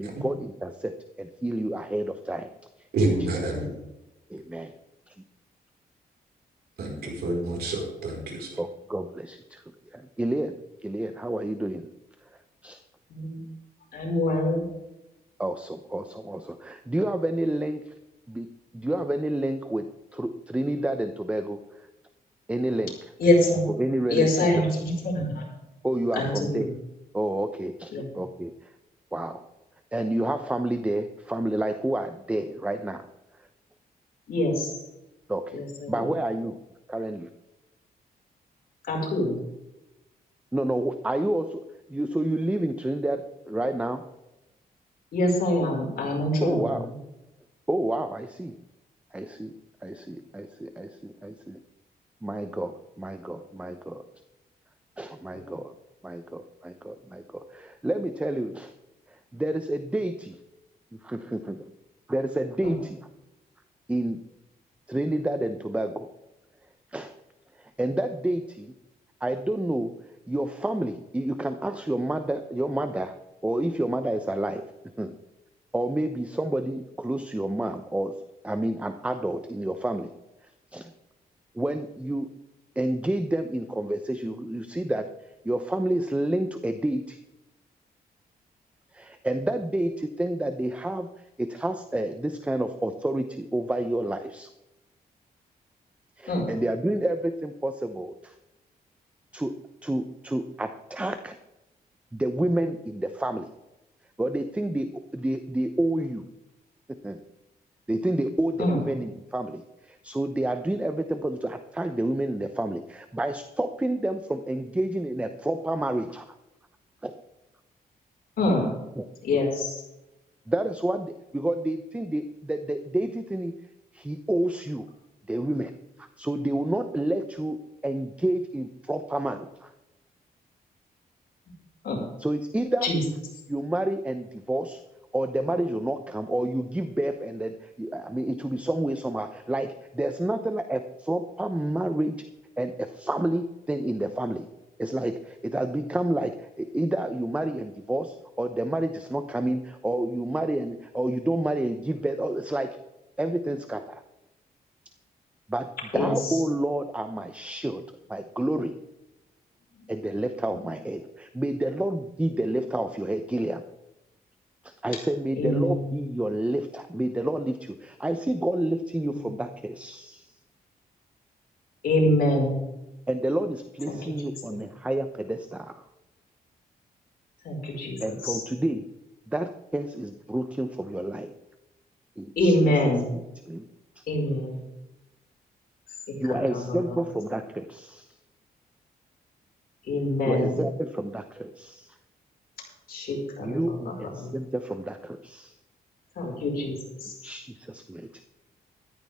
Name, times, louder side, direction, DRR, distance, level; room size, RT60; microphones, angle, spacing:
voice 1, 0.0-2.5 3.7-3.8 4.3-4.7 5.1-5.2 6.9-7.1 8.6-9.6 9.9-10.6 10.8-11.9 12.3-12.8 15.4-17.9 18.3-18.5 18.7-21.9 22.5-23.1 23.7-24.3 24.5-24.6 25.8-26.7 27.1-28.7 29.1-29.4 29.9-33.1 35.3-35.6 35.9-36.6 36.9-37.3 40.5-44.0 46.4-46.9 47.7-48.6 49.1-49.5 49.8-51.6 52.2-54.0 55.0-55.7 56.0-58.7 59.1-60.4 61.0-61.7 62.1-63.0 63.9-64.2 64.9-66.1 66.9-67.2 67.5-68.7 69.2-69.9 70.3-73.1 73.4-74.6 75.0-75.1 75.7-78.1 78.4-80.1 80.7-80.9 81.5-82.3 82.8-85.1 85.4-87.2 88.9-94.5 96.2-98.3 99.3-99.5 99.8-101.4 102.1-103.5 104.2-106.2 106.9-107.2 107.9-116.3 117.0-117.2 119.0-119.1 120.5-123.5 123.9-124.9 125.3-125.7 126.0-127.6 127.8-129.7 132.2-132.9 133.5-134.8 135.1-142.2 142.6-144.5 144.8-152.8 153.2-154.0 155.5-155.7 155.9-157.8 158.1-158.8 159.9-163.6 164.6-170.3 173.1-175.8 178.0-178.8 179.3-181.3 182.2-182.5 183.5-183.7 184.0-184.1 186.2-188.1 190.2-192.0 193.4-195.6 197.2-198.3, right 1 dB, 10° right, 9 dB, 0.7 m, -29 dB
voice 2, 2.9-3.7 6.8-8.6, right 2 dB, 75° right, 0 dB, 5.0 m, -28 dB
voice 3, 13.9-14.7 23.2-23.7 24.1-25.4 26.1-26.7 27.9-28.1 34.3-34.7 35.5-35.9 38.8-39.4 45.1-46.9 55.3-55.5 62.6-62.8 96.3-96.5 108.6-108.8 118.4-118.7 119.2-119.8 131.8-132.0 132.8-133.0 155.9-156.4 159.8-159.9 160.6-160.7 165.4-165.9 169.1-169.3 171.8-172.6 173.9-174.0 174.3-174.4 177.4-178.0 178.2-178.4 182.4-183.1 184.1-184.6 186.1-186.8 189.8-190.6 192.9-193.8 194.1-194.3 196.2-197.1, left 1 dB, 70° left, -1 dB, 5.5 m, -25 dB
15.0 x 13.5 x 3.6 m, 0.96 s
cardioid pair, 120°, 16 cm